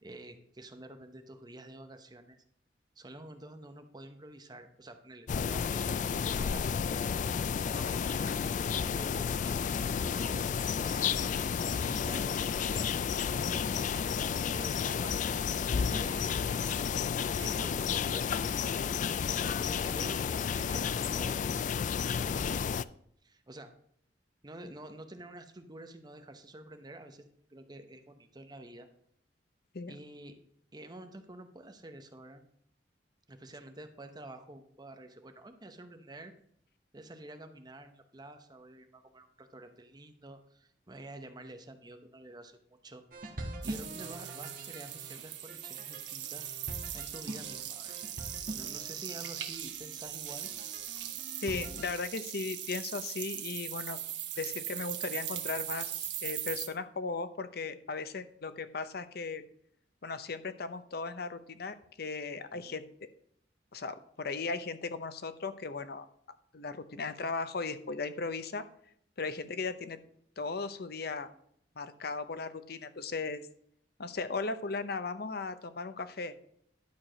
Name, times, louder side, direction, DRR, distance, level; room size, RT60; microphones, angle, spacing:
voice 1, 0.0-2.4 3.0-5.9 6.4-7.1 7.6-8.3 8.8-11.2 11.6-12.9 13.3-15.2 15.8-16.9 17.4-18.4 19.3-22.6 23.2-23.7 24.4-27.2 27.5-28.9 29.9-30.4 30.7-32.4 33.3-36.3 36.9-43.0 43.6-46.5 46.9-48.0 48.5-50.5 62.5-62.8, right 1 dB, 25° right, 7 dB, 0.9 m, -49 dB
sound 1, 5.3-22.8, left 7 dB, 45° left, 0.3 m, -31 dB
sound 2, 43.1-51.9, right 1 dB, 50° right, 1.3 m, -44 dB
sound 3, 43.6-56.7, right 11 dB, 85° right, 1.2 m, -40 dB
voice 2, 51.4-54.0 54.4-59.4 60.0-63.1 63.7-66.0 66.5-68.6 69.2-70.0 70.4-71.3 71.8-73.4 74.0-76.3, left 4 dB, 60° left, 11 dB, 0.8 m, -37 dB
11.5 x 4.7 x 6.2 m, 0.67 s
head